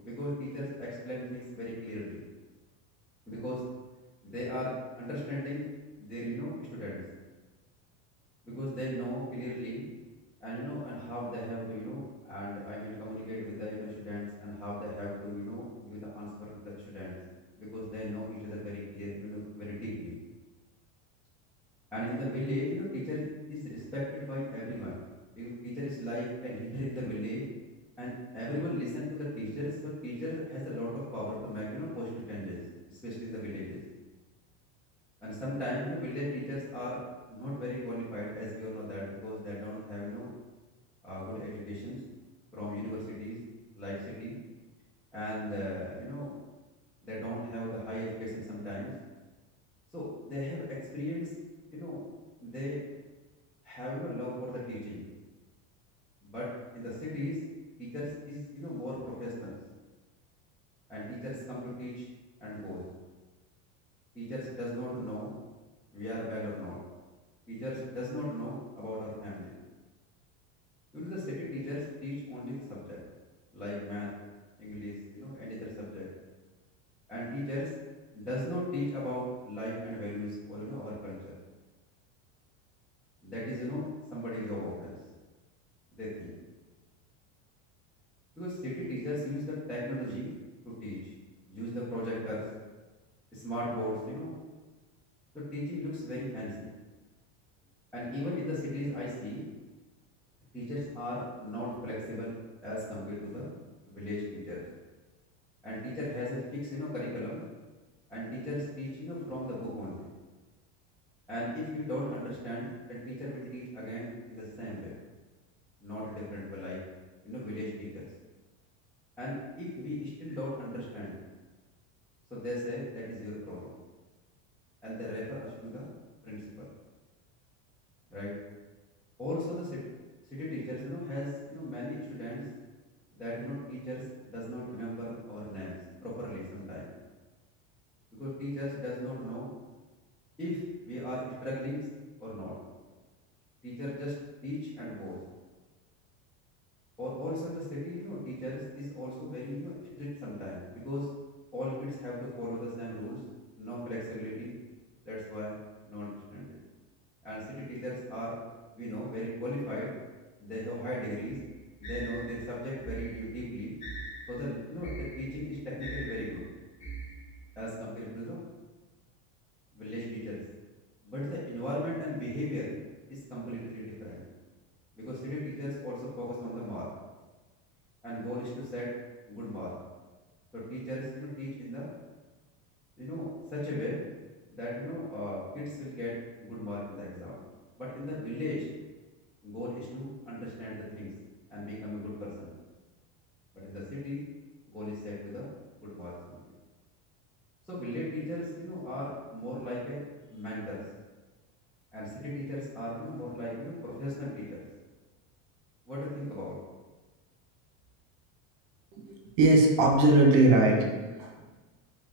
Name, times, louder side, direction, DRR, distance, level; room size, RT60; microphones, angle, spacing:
voice 1, 0.0-2.2 3.3-3.6 4.2-5.7 6.0-7.0 8.4-9.9 10.4-17.1 17.6-20.2 21.9-25.0 25.4-27.5 28.0-32.6 32.9-33.8 35.2-37.0 37.3-40.3 41.0-42.0 42.5-43.4 43.7-44.4 45.1-46.3 47.0-48.9 49.9-51.3 51.7-52.0 52.4-52.8 53.6-55.0 56.2-57.4 57.8-59.6 60.9-62.1 62.4-62.8 64.1-65.4 65.9-66.8 67.5-69.5 70.9-73.0 73.5-74.1 74.6-76.0 77.1-77.7 78.1-81.3 83.2-84.9 85.9-86.3 88.4-90.3 90.8-91.1 91.5-92.4 93.3-94.3 95.5-96.7 97.9-99.5 100.5-102.3 102.6-103.5 103.8-104.6 105.6-107.5 108.1-110.0 111.3-114.9 115.8-116.8 117.2-118.0 119.2-121.1 122.3-123.7 124.8-125.9 126.2-126.7 128.1-128.3 129.2-129.8 130.3-132.4 133.1-135.7 136.0-136.9 138.1-139.5 140.4-141.8 142.2-142.5 143.6-144.1 144.4-145.2 147.0-151.1 151.5-153.2 153.6-154.5 155.0-155.6 155.8-156.6 157.2-158.3 158.7-160.0 160.4-161.4 161.8-163.8 164.3-164.9 165.2-166.4 167.6-168.4 169.7-170.4 171.0-172.7 173.1-174.2 174.9-176.9 178.0-178.9 179.3-179.7 180.5-181.9 183.0-184.0 184.5-187.4 187.8-188.7 189.4-191.1 191.5-192.5 193.5-194.2 194.7-195.5 195.7-196.4 197.7-200.0 200.3-200.8 201.9-204.6 205.8-206.5, left 1 dB, 5° left, -14 dB, 1.0 m, -37 dB
sound 1, 161.2-167.6, right 2 dB, 20° left, 0.5 m, -43 dB
voice 2, 209.4-211.5, right 2 dB, 55° right, 0 dB, 0.9 m, -21 dB
4.4 x 3.8 x 2.5 m, 1.2 s
supercardioid pair, 160°, 36 cm